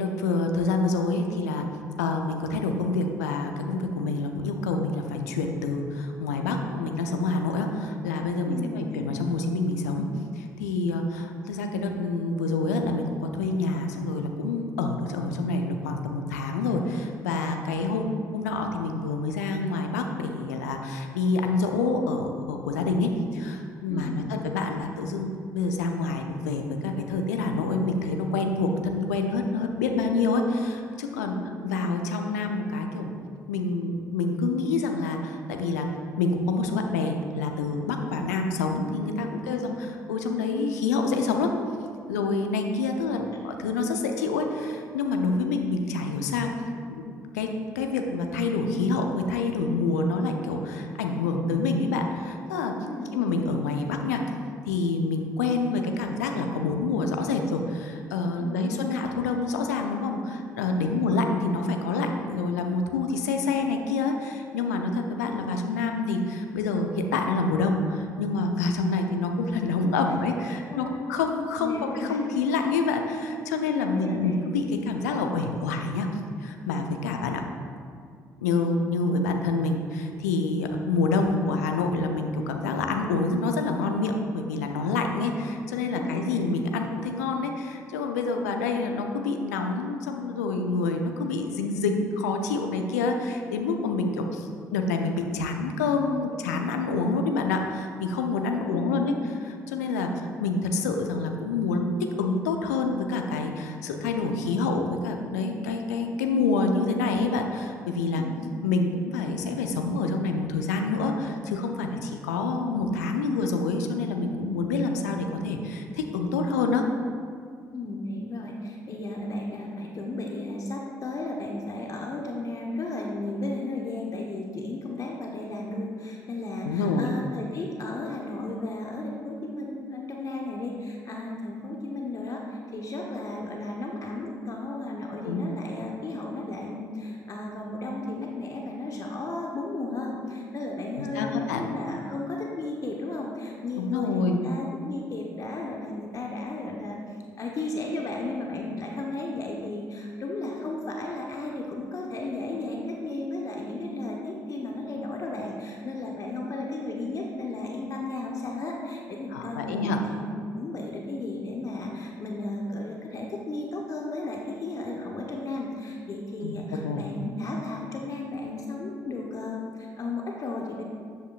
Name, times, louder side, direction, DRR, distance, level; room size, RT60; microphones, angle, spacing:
voice 1, 0.0-1.7 2.0-10.1 10.4-31.4 31.6-33.1 33.5-35.9 36.2-41.5 42.1-46.5 46.9-47.0 47.3-47.5 47.7-52.7 53.1-54.2 54.7-76.1 76.4-77.4 78.4-99.1 99.5-101.9 102.2-108.2 108.6-116.8 126.6-127.1 135.2-135.4 141.0-141.7 143.8-144.4 159.3-160.0 166.4-167.0, left 3 dB, 75° left, 4 dB, 0.6 m, -27 dB
voice 2, 8.5-8.9 23.9-24.4 31.1-31.6 39.2-39.6 43.3-43.4 52.8-53.2 58.4-59.0 60.9-61.1 69.8-69.9 70.7-71.3 71.6-72.2 73.7-74.3 85.9-86.5 98.6-99.2 108.1-108.6 117.7-147.0 147.4-159.8 160.0-160.3 160.5-170.8, left 2 dB, 40° left, 0 dB, 1.1 m, -34 dB
12.5 x 8.2 x 2.4 m, 2.2 s
figure-of-eight pair, 45°, 9 cm